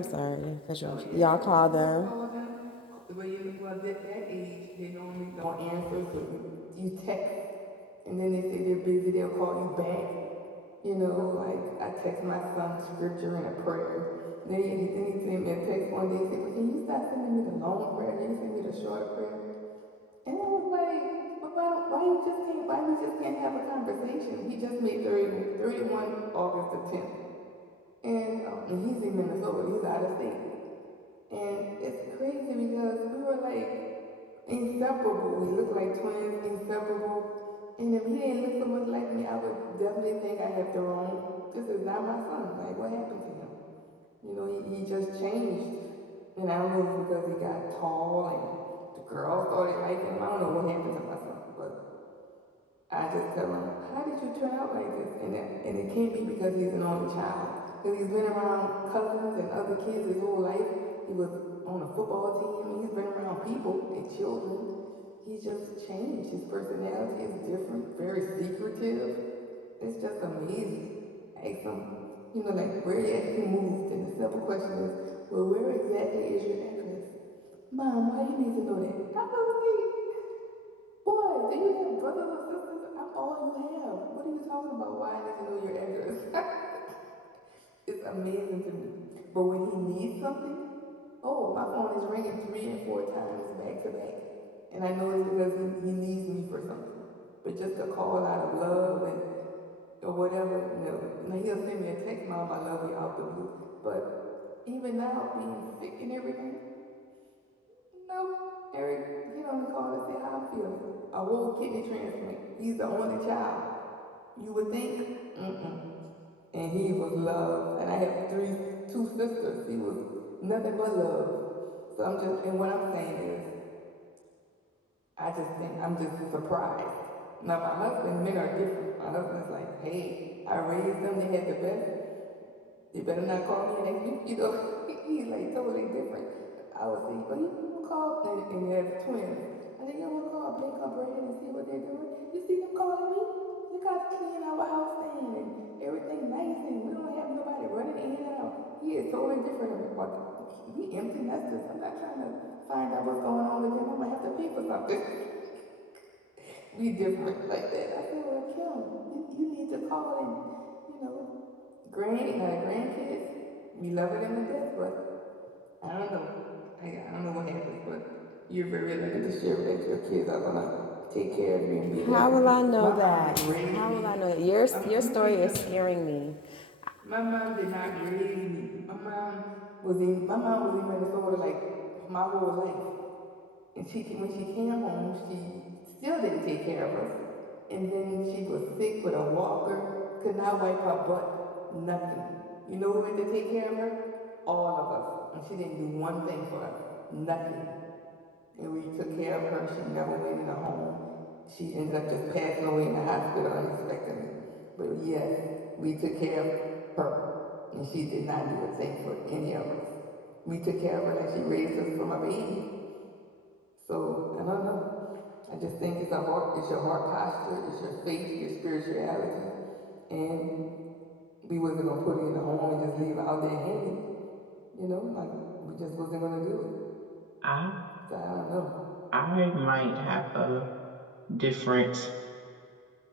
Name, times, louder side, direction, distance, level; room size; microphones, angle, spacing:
voice 1, 0.0-2.1 172.1-173.5 173.7-176.7, left 3 dB, 25° left, 0.5 m, -26 dB
voice 2, 0.8-2.6 2.9-6.5 6.7-7.2 8.1-10.1 10.8-14.1 14.4-19.4 20.3-21.1 21.4-27.1 28.0-30.4 31.3-33.7 34.5-37.2 37.8-41.2 41.5-43.5 44.2-45.7 46.4-48.6 49.1-51.7 52.9-57.6 57.8-60.7 61.1-61.4 61.6-64.7 65.2-69.1 69.8-70.9 71.4-71.9 72.3-77.0 77.7-80.3 81.0-86.5 87.9-88.9 89.3-90.6 91.2-94.1 94.7-97.0 97.4-99.2 100.0-103.5 103.8-104.0 104.7-106.6 107.7-108.3 108.7-109.0 109.3-110.8 111.1-113.6 114.4-115.0 115.3-115.8 116.5-118.6 118.9-120.0 120.4-121.3 122.0-123.4 125.2-126.9 127.4-130.1 130.5-131.8 132.9-134.6 134.9-136.2 136.7-139.4 139.8-142.1 142.3-143.3 143.7-145.5 145.8-148.5 148.8-150.2 150.7-152.3 152.7-155.0 155.4-155.6 156.4-160.4 160.9-161.3 161.9-163.2 163.7-164.9 165.8-166.3 166.8-168.0 168.5-170.7 171.1-172.5 172.8-174.1 174.7-175.7 177.0-179.5 179.8-181.6 181.9-182.8 183.8-185.6 186.0-187.1 187.7-189.9 190.2-191.3 191.7-192.3 192.7-194.0 194.5-195.0 195.3-196.8 197.1-197.7 198.5-201.0 201.5-204.3 204.8-205.3 205.8-206.5 207.0-207.2 207.7-209.8 210.4-212.6 213.9-214.8 215.5-219.5 220.1-220.5 221.4-224.0 224.7-225.3 225.6-226.7 228.1-228.7, equal, 25° right, 4.3 m, -31 dB
voice 3, 227.4-227.8 229.1-230.7 231.3-232.1, right 2 dB, 55° right, 1.3 m, -28 dB
29.5 x 21.0 x 7.0 m
head